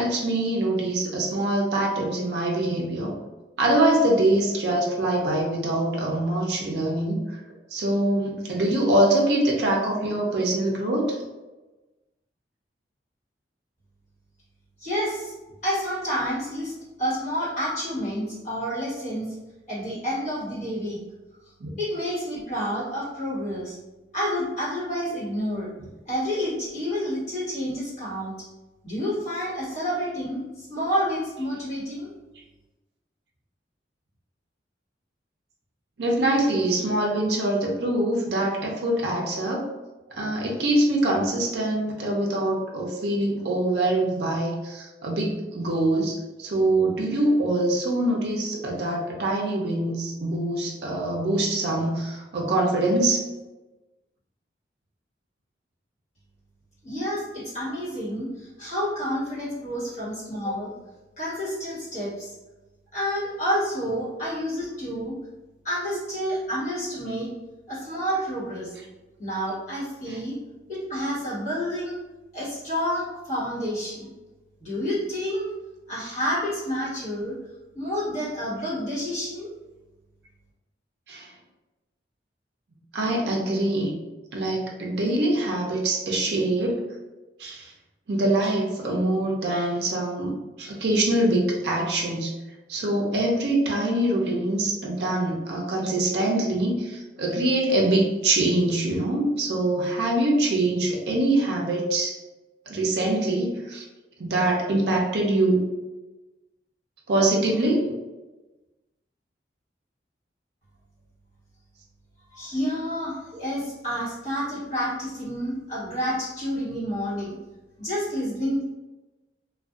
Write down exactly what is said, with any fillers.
helps me notice uh, small patterns in my behavior. Otherwise, the days just fly by without uh, much learning. So, do you also keep the track of your personal growth? Yes, I sometimes list a small achievements or lessons at the end of the day week. It makes me proud of progress I would otherwise ignore. Every lit- even little changes count. Do you find a celebrating small wins motivating? Definitely, small wins are the proof that effort adds up. Uh, it keeps me consistent uh, without uh, feeling overwhelmed by uh, big goals. So, do you also notice uh, that tiny wins boost uh, boost some uh, confidence? Yes, it's amazing how confidence grows from small, consistent steps. And also, I use it to underst- underestimate a small progress. Now I see it as a building a strong foundation. Do you think a habits mature more than a big decision? I agree. Like daily habits shape the life more than some occasional big actions. So every tiny routines done uh, consistently uh, create a big change, you know. So have you changed any habits recently that impacted you positively? Yeah, yes, I started practicing a gratitude in the morning. Just listening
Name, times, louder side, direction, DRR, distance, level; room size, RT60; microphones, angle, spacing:
voice 1, 0.0-3.1 3.6-7.2 7.7-11.2 21.6-21.7 36.0-39.6 40.1-53.2 70.1-70.2 81.1-81.3 82.9-84.0 84.3-86.8 87.4-87.7 88.1-92.3 92.7-102.2 102.7-103.9 104.2-105.6 107.1-107.8, right 1 dB, 65° right, -2 dB, 0.5 m, -24 dB
voice 2, 14.8-15.3 15.6-16.7 17.0-19.3 19.7-21.0 21.8-23.8 24.1-25.7 26.0-28.5 28.8-32.1 56.8-60.7 61.2-62.3 62.9-65.1 65.6-67.3 67.7-68.7 69.2-70.4 70.7-72.0 72.3-74.1 74.6-75.5 75.9-77.3 77.7-79.5 112.3-117.4 117.8-118.6, equal, 40° left, -9 dB, 1.2 m, -29 dB
2.5 x 2.1 x 2.3 m, 1.1 s
head